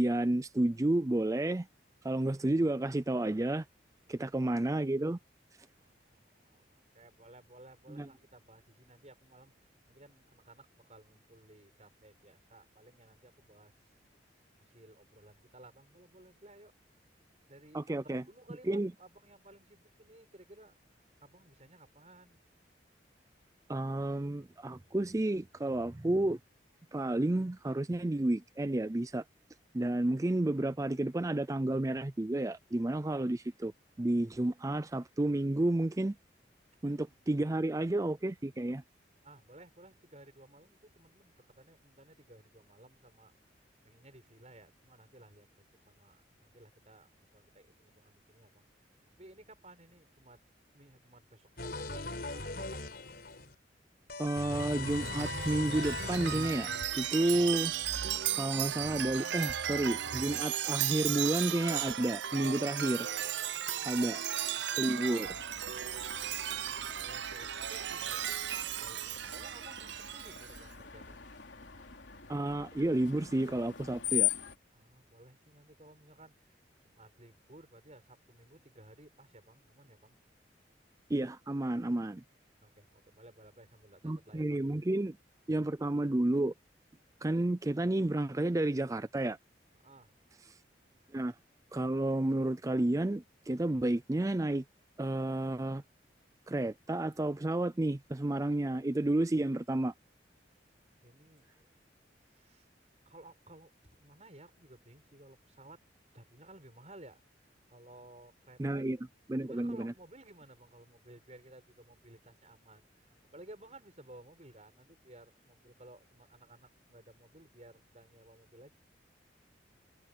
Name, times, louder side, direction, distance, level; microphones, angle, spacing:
voice 1, 0.0-1.7 2.0-3.6 4.1-5.2 7.9-8.1 17.7-18.2 18.7-18.9 23.7-26.4 26.9-29.2 29.7-33.7 34.0-36.2 36.8-38.8 54.2-57.7 58.3-63.1 63.8-64.2 64.8-65.3 72.3-74.3 81.1-82.2 84.0-85.2 85.5-86.5 87.2-89.4 91.1-91.3 91.7-94.6 95.0-95.8 96.5-99.9 108.6-109.0 109.3-109.9, right 1 dB, 20° right, 0.4 m, -31 dB
voice 2, 5.8-13.7 14.6-16.7 17.5-22.4 39.2-43.3 43.8-45.5 45.9-48.7 49.1-50.4 50.7-53.0 64.6-65.4 66.1-68.3 68.8-71.2 74.7-76.6 76.8-80.2 82.6-84.7 89.8-90.1 101.0-101.7 102.3-102.7 103.0-105.8 106.1-107.2 107.7-108.9 109.4-118.7, right 1 dB, 35° right, 7.6 m, -57 dB
sound 1, 51.6-53.5 54.1-56.9, left 3 dB, 55° left, 5.3 m, -39 dB
Chime, 54.8-70.6, right 10 dB, 80° right, 0.7 m, -36 dB
Screech, 65.2-74.6, left 14 dB, 85° left, 3.2 m, -40 dB
head